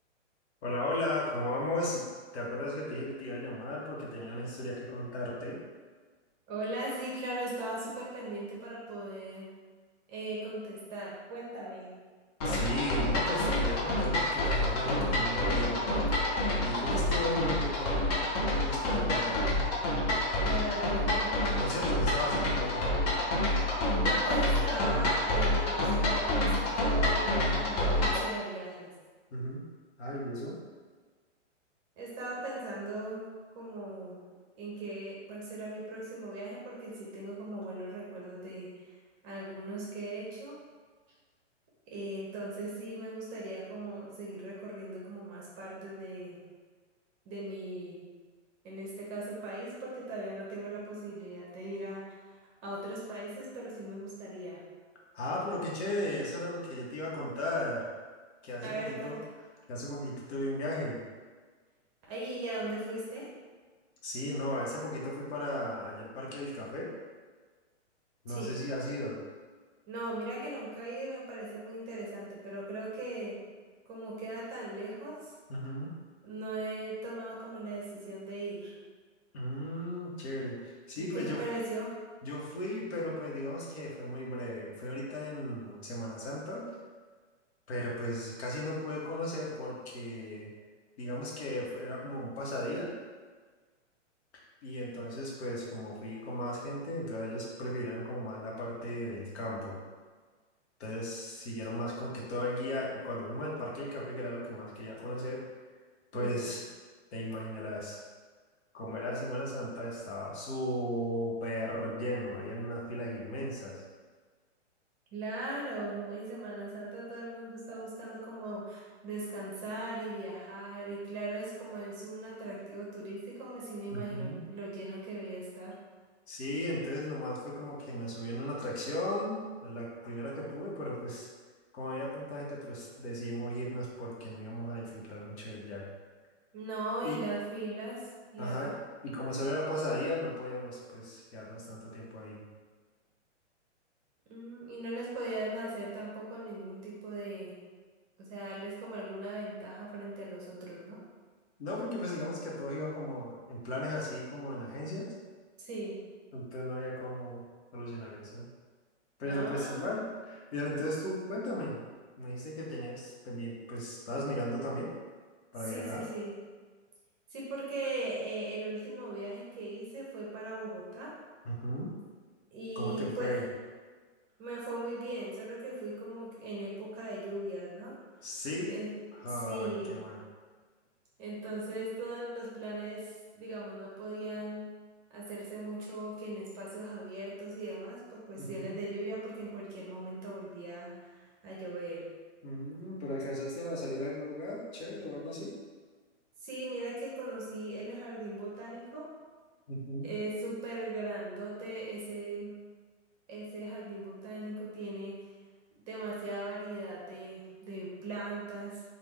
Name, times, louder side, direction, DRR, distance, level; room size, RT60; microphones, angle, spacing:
voice 1, 0.6-2.1 2.3-5.6 12.4-16.1 16.6-18.0 18.5-19.5 21.6-22.9 29.3-29.7 30.0-30.6 55.1-57.9 58.4-59.2 59.7-61.0 64.0-66.9 68.2-69.2 75.5-76.0 79.3-81.4 82.2-86.7 87.7-90.5 91.0-92.9 94.6-99.8 100.8-105.4 106.1-106.6 107.1-108.0 108.7-113.8 123.9-124.5 126.3-131.3 131.7-135.9 137.0-137.2 138.4-138.8 139.0-142.4 151.6-155.1 156.3-157.4 157.7-158.5 159.2-161.8 162.2-164.9 165.5-166.0 171.4-171.9 172.7-173.5 178.2-178.8 179.1-180.2 188.4-188.8 192.4-195.6 199.7-200.1, left 1 dB, 65° left, -4 dB, 1.0 m, -36 dB
voice 2, 6.5-9.5 10.1-12.0 20.4-21.4 24.0-28.9 32.0-33.3 33.5-34.2 34.6-38.9 39.2-40.5 41.9-46.4 47.2-48.1 48.6-52.2 52.6-54.6 58.6-59.2 62.1-63.3 68.3-68.6 69.9-73.4 73.9-75.3 76.2-78.7 81.0-82.0 106.1-106.4 115.1-125.7 136.5-138.8 144.3-147.6 148.2-151.0 155.6-156.0 159.2-159.8 165.7-166.4 167.3-171.1 172.5-173.4 174.4-177.9 178.7-178.9 179.3-180.0 181.2-184.7 185.1-191.1 191.4-192.1 196.4-199.1 200.0-202.5 203.3-205.2 205.9-208.8, right 2 dB, 25° right, -4 dB, 0.7 m, -39 dB
sound 1, 12.4-28.3, left 1 dB, 35° left, 0.7 m, -28 dB
3.3 x 2.3 x 3.2 m, 1.4 s
hypercardioid pair, 130°, 36 cm